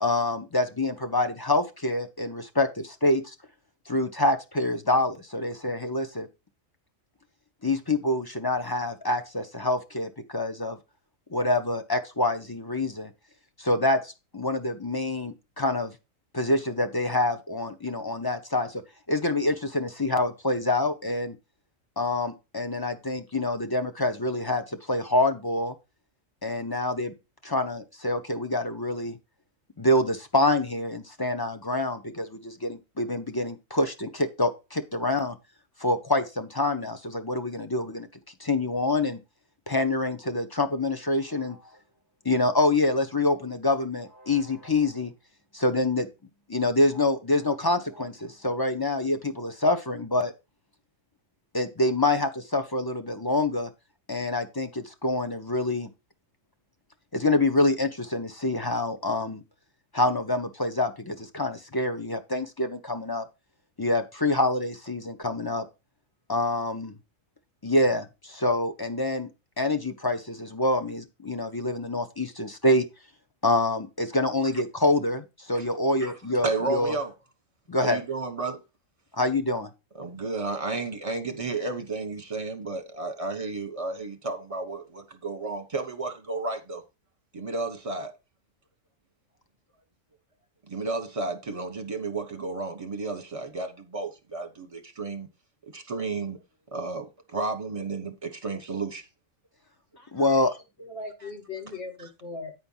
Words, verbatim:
um, that's being provided health care in respective states through taxpayers' dollars. So they say, hey, listen, these people should not have access to health care because of whatever X Y Z reason. So that's one of the main kind of positions that they have on, you know, on that side. So it's going to be interesting to see how it plays out. And um, and then I think, you know, the Democrats really had to play hardball. And now they're trying to say, okay, we got to really build a spine here and stand our ground, because we're just getting, we've been getting pushed and kicked up, kicked around for quite some time now. So it's like, what are we going to do? Are we going to continue on and pandering to the Trump administration and, you know, oh yeah, let's reopen the government, easy peasy. So then that, you know, there's no, there's no consequences. So right now, yeah, people are suffering, but it, they might have to suffer a little bit longer. And I think it's going to really, it's going to be really interesting to see how, um, how November plays out, because it's kind of scary. You have Thanksgiving coming up. You have pre-holiday season coming up. Um, yeah. So, and then energy prices as well. I mean, you know, if you live in the northeastern state, um, it's going to only get colder. So your oil, your, hey, Romeo, your, go ahead. How you doing, brother? How you doing? I'm good. I, I ain't, I ain't get to hear everything you're saying, but I, I hear you. I hear you talking about what, what could go wrong. Tell me what could go right though. Give me the other side. Give me the other side too. Don't just give me what could go wrong. Give me the other side. You got to do both. You got to do the extreme, extreme uh, problem and then the extreme solution. Well, I feel like we've been here before.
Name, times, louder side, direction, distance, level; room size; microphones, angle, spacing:
voice 1, 0.0-3.3 3.9-6.3 7.6-10.8 11.3-13.1 13.6-15.9 16.3-18.8 19.1-21.3 22.0-25.7 26.4-27.1 27.4-29.2 29.8-35.3 35.8-38.1 38.4-39.2 39.7-41.6 42.2-45.1 45.5-46.1 46.5-50.3 51.5-53.7 54.1-55.9 57.1-59.4 59.9-63.2 63.8-65.6 66.3-67.0 67.6-69.3 69.6-72.9 73.4-76.9 77.7-78.0 79.1-79.7 100.1-100.6, left 2 dB, 20° left, 0.8 m, -26 dB
voice 2, 76.4-77.1 77.8-78.6 80.0-86.8 87.3-88.1 90.7-95.3 95.7-96.4 96.7-99.1, right 3 dB, 25° right, 1.2 m, -32 dB
voice 3, 100.0-100.5 100.8-102.5, left 3 dB, 55° left, 2.4 m, -39 dB
9.5 x 4.5 x 5.5 m
omnidirectional pair, 1.4 m